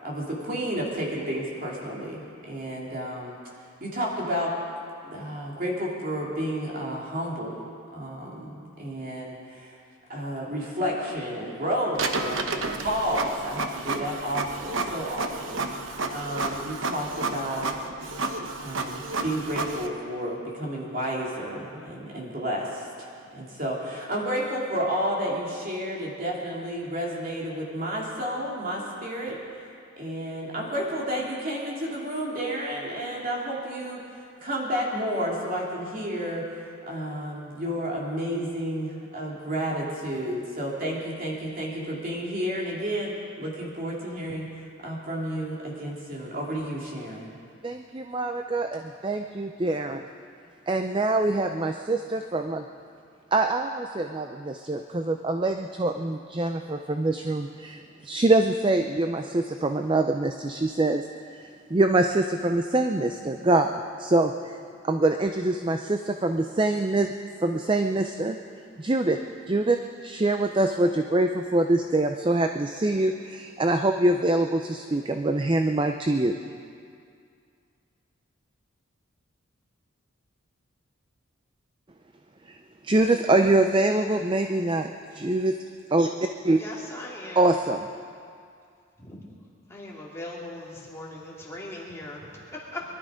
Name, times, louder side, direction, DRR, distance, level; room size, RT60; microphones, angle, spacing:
voice 1, 0.0-3.4 3.8-4.5 5.1-7.6 7.9-9.7 10.1-15.7 16.1-17.7 18.6-29.4 30.0-34.0 34.4-36.6 36.9-47.3, equal, 40° right, -3 dB, 3.0 m, -31 dB
Printer, 11.9-19.9, right 3 dB, 65° right, 1.0 m, -31 dB
voice 2, 47.6-50.0 50.7-52.6 53.3-61.1 61.3-64.6 64.8-67.1 67.4-68.4 68.8-69.2 69.5-76.4 82.5-82.6 82.8-85.6 85.9-86.1 86.4-86.6 87.4-87.9, right 2 dB, 25° right, 6 dB, 0.4 m, -24 dB
voice 3, 86.5-87.5 89.0-89.2 89.7-92.8, left 1 dB, 10° left, -5 dB, 2.4 m, -39 dB
22.5 x 12.0 x 5.1 m, 2.3 s
head